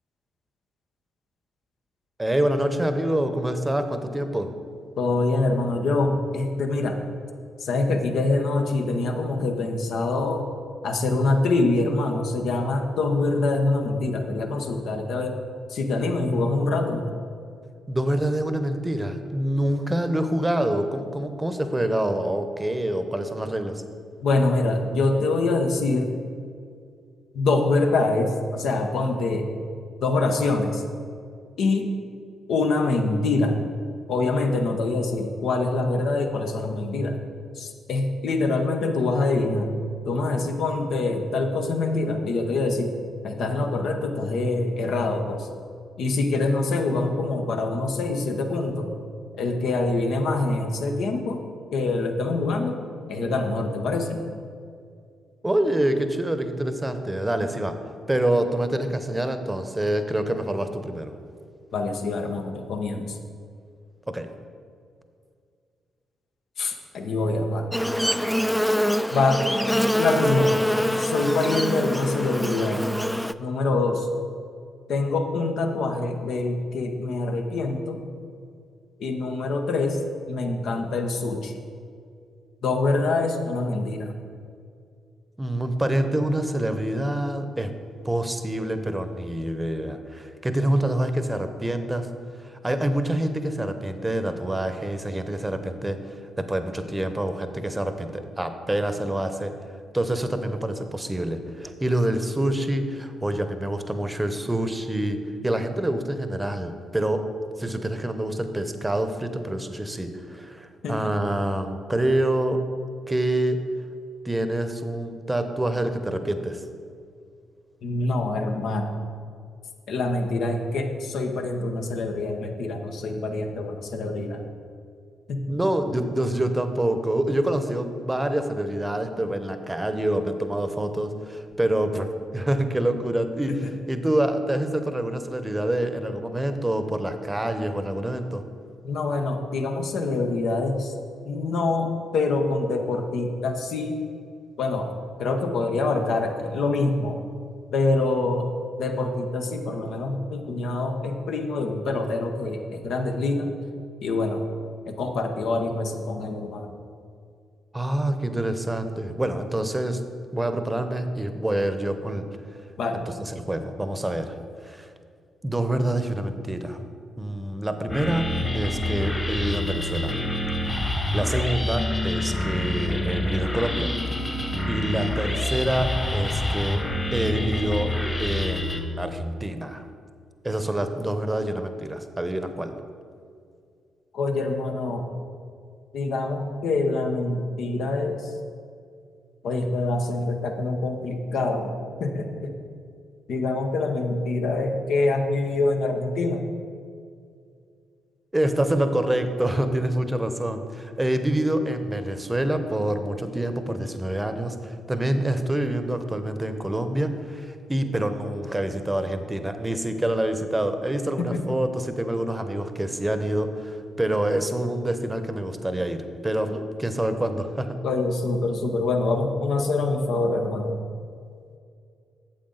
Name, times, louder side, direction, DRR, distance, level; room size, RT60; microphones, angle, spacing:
voice 1, 2.2-4.5 17.9-23.8 55.4-57.8 58.1-61.1 64.1-64.3 85.4-87.7 88.0-92.1 92.3-99.5 99.9-107.2 107.6-112.6 113.1-113.6 114.2-116.6 125.5-138.4 157.7-160.0 160.3-162.3 162.9-164.4 164.6-164.9 165.4-166.8 167.2-168.3 168.5-170.1 171.1-173.9 174.7-176.8 177.1-177.9 178.2-179.9 180.4-182.7 198.3-217.8, right 1 dB, 15° right, 8 dB, 0.8 m, -26 dB
voice 2, 5.0-7.0 7.6-10.4 10.8-15.4 15.7-17.1 24.2-26.1 27.3-29.5 30.0-30.8 31.6-31.9 32.5-33.6 34.1-37.2 37.5-39.7 40.0-43.0 43.2-45.5 46.0-48.9 49.4-51.4 51.7-52.8 53.1-54.3 61.7-63.2 66.6-67.8 69.1-69.4 70.0-70.6 71.0-72.8 73.4-74.1 74.9-78.0 79.0-80.0 80.3-81.5 82.6-84.1 110.8-111.1 117.8-119.0 119.9-124.4 125.3-125.4 133.5-133.6 138.8-140.9 141.2-144.0 144.6-144.9 145.2-147.2 147.7-148.5 148.8-153.5 154.0-154.5 154.8-156.7 162.8-163.1 184.1-185.1 185.9-188.3 189.4-191.7 192.0-192.5 193.3-196.4 211.2-211.5 217.8-220.8, left 3 dB, 70° left, 4 dB, 0.9 m, -25 dB
Buzz, 67.7-73.3, equal, 5° left, 0.3 m, -24 dB
sound 1, 167.9-178.8, left 1 dB, 25° left, 1.4 m, -27 dB
8.8 x 7.2 x 3.9 m, 2.2 s
hypercardioid pair, 45°, 0 cm